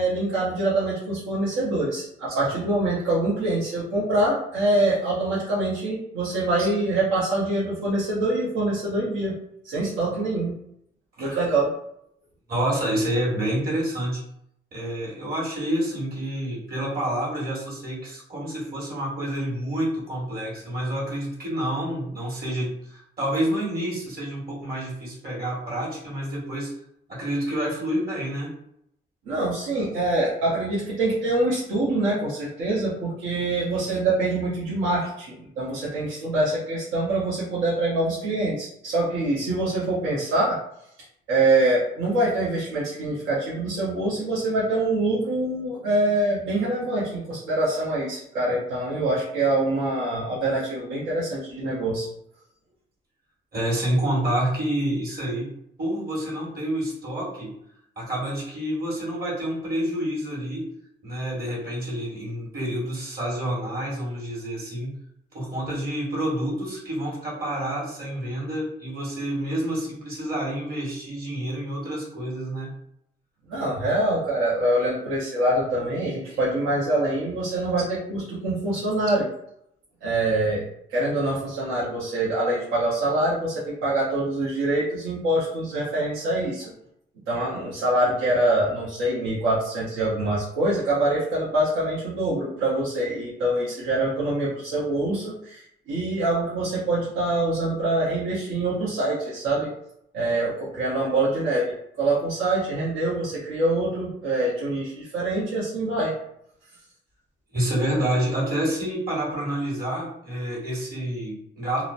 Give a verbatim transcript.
é linkado diretamente com os fornecedores. A partir do momento que algum cliente seu comprar, é, automaticamente você vai repassar o dinheiro para o fornecedor e o fornecedor envia, sem estoque nenhum. Muito legal. Nossa, isso aí é bem interessante. É, eu achei assim que, pela palavra, já associei que como se fosse uma coisa muito complexa, mas eu acredito que não, não seja. Talvez no início seja um pouco mais difícil pegar a prática, mas depois acredito que vai fluir bem, né? Não, sim, é, acredito que tem que ter um estudo, né, com certeza, porque você depende muito de marketing. Então você tem que estudar essa questão para você poder atrair novos clientes. Só que se você for pensar, é, não vai ter um investimento significativo do seu bolso e você vai ter um lucro é, bem relevante em consideração a isso, cara. Então eu acho que é uma alternativa bem interessante de negócio. É, sem contar que isso aí, por você não ter o estoque, acaba de que você não vai ter um prejuízo ali, né? De repente ali em períodos sazonais, vamos dizer assim, por conta de produtos que vão ficar parados sem venda e você mesmo assim precisaria investir dinheiro em outras coisas, né? Não, real, cara. Olhando por esse lado também, a gente pode ir mais além e você não vai ter custo com funcionário. É, querendo ou não funcionário, você, além de pagar o salário, você tem que pagar todos os direitos e impostos referentes a isso. Então, um salário que era, não sei, mil e quatrocentos e algumas coisas, acabaria ficando basicamente o dobro para você. Então, isso gera uma economia para o seu bolso e algo que você pode estar usando para reinvestir em outros sites, sabe? É, criando uma bola de neve. Coloca um site, rendeu, você cria outro é, de um nicho diferente e assim vai. Isso é verdade. Até se parar para analisar, é, esse gasto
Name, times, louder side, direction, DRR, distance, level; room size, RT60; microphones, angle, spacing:
voice 1, 0.0-9.3 9.6-10.5 11.2-11.7 29.3-40.6 41.3-52.1 73.5-79.3 80.0-80.6 80.9-86.7 87.3-99.7 100.1-106.2, right 2 dB, 85° right, -8 dB, 0.8 m, -25 dB
voice 2, 12.5-14.2 14.7-26.7 27.1-28.5 53.5-55.5 55.8-57.5 58.0-60.7 61.0-64.9 65.3-72.7 76.2-76.4 107.5-111.8, right 1 dB, 50° right, -5 dB, 1.3 m, -28 dB
2.9 x 2.0 x 2.5 m, 0.75 s
cardioid pair, 90°, 20 cm